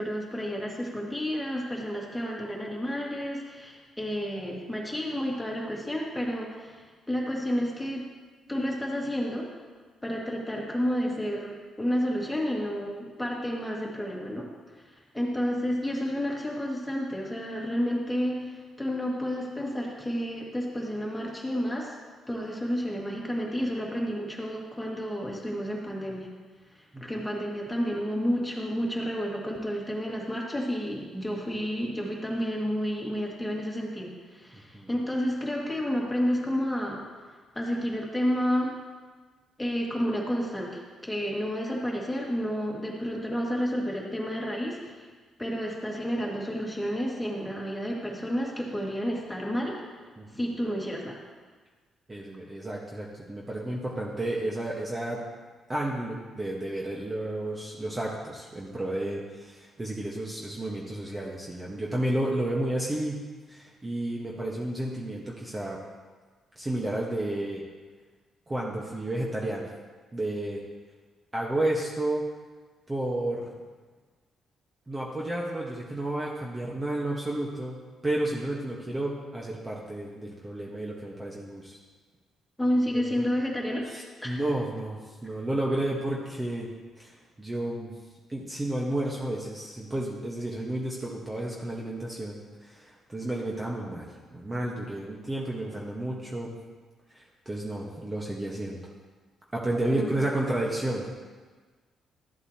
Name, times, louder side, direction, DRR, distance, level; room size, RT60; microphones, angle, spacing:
voice 1, 0.0-8.1 8.5-9.5 10.0-14.5 14.8-22.0 22.3-26.3 26.7-37.0 37.6-38.8 39.6-45.1 45.4-49.8 50.3-51.2 82.6-83.9 84.2-84.4 99.9-100.2, equal, 5° left, -2 dB, 2.1 m, -30 dB
voice 2, 52.1-55.2 55.7-65.8 66.6-67.6 68.5-69.7 70.1-70.6 71.3-72.3 72.9-73.5 74.9-77.7 78.0-81.8 83.9-86.7 87.0-87.9 88.3-96.6 97.1-98.8 99.5-101.1, right 1 dB, 20° right, -3 dB, 1.3 m, -31 dB
13.5 x 7.9 x 2.9 m, 1.4 s
cardioid pair, 90°, 0 cm